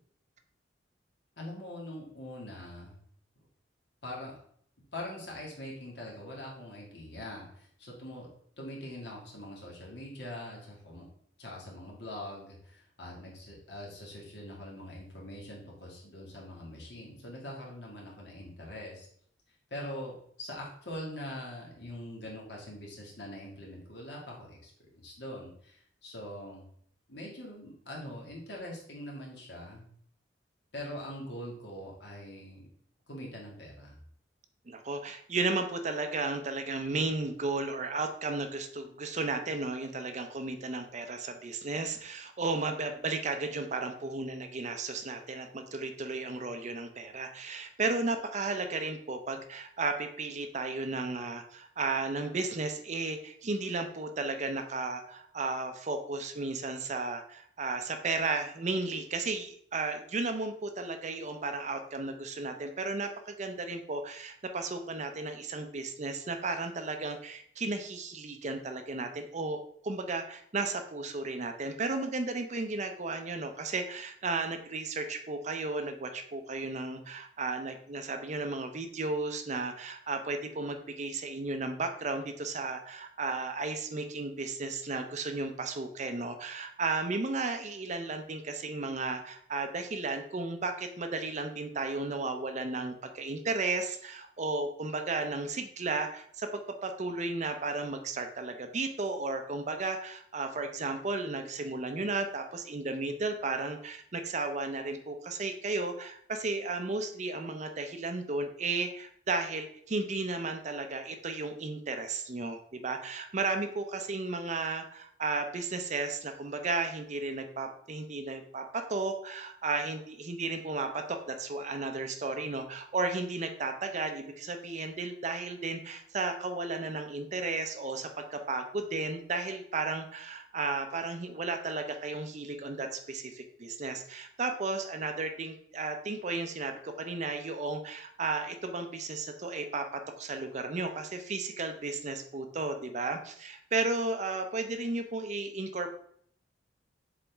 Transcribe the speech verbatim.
Alam mo nung una, para parang sa ice making talaga wala akong idea. So tumu tumitingin lang ako sa mga social media at saka kung tsaka sa mga vlog, ah, nagse ah, se-search din ako ng mga information tungkol s dun sa mga machine. So nagkakaroon naman ako ng interest. Pero sa actual na yung gano'ng klaseng business na na-implement ko, wala pa akong experience dun. So medyo ano, interesting naman siya, pero ang goal ko ay kumita ng pera. Naku, yun naman po talaga ang talagang main goal or outcome na gusto gusto natin 'no, yung talagang kumita ng pera sa business o mabe balik kaagad yung parang puhunan na ginastos natin at magtuloy-tuloy ang rolyo ng pera. Pero napakahalaga rin po 'pag, ah, pipili tayo ng, ah, ah, ng business, eh, hindi lang po talaga naka, ah, focus minsan sa, ah, sa pera mainly kasi, ah, yun naman po talaga yung parang outcome na gusto natin. Pero napakaganda rin po napasukan natin ng isang business na parang talagang kinahihiligan talaga natin o kumbaga nasa puso rin natin. Pero maganda rin po yung ginagawa niyo 'no, kasi, ah, nag-research po kayo, nag-watch po kayo ng, ah, nag nasabi niyo ng mga videos na, ah, puwede po magbigay sa inyo ng background dito sa, ah, ice making business na gusto niyong pasukin 'no. Ah, may mga iilan lang din kasing mga, ah, dahilan kung bakit madali lang din tayong nawawalan ng pagka-interes o kumbaga ng sigla sa pagpapatuloy na parang mag-start talaga dito or kumbaga, ah, for example, nagsimulan niyo na tapos in the middle parang nagsawa na rin po kasi kayo kasi, ah, mostly ang mga dahilan dun, eh, dahil hindi naman talaga ito yung interest niyo, 'di ba? Marami po kasing mga, ah, businesses na kumbaga hindi rin nagpap hindi nagpapatok, ah, hindi hindi rin pumapatok, that's wa another story 'no, or hindi nagtatagal. Ibig sabihin dil dahil din sa kawalan na ng interes o sa pagkapagod din dahil parang, ah, parang hi wala talaga kayong hilig on that specific business. Tapos another thing, ah, thing po yung sinabi ko kanina yoong, ah, ito bang business na 'to ay papatok sa lugar niyo kasi physical business po 'to, 'di ba? Pero, ah, puwede rin niyo pong i-incorp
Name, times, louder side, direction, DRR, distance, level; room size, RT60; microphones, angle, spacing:
voice 1, 1.4-3.0 4.0-4.4 4.9-8.3 8.6-11.1 11.4-19.1 19.7-26.6 27.1-29.9 30.7-32.7 33.1-34.0, left 1 dB, 70° left, -2 dB, 2.0 m, -43 dB
voice 2, 34.7-145.9, right 3 dB, 40° right, 7 dB, 0.6 m, -34 dB
7.1 x 4.1 x 3.4 m, 0.64 s
head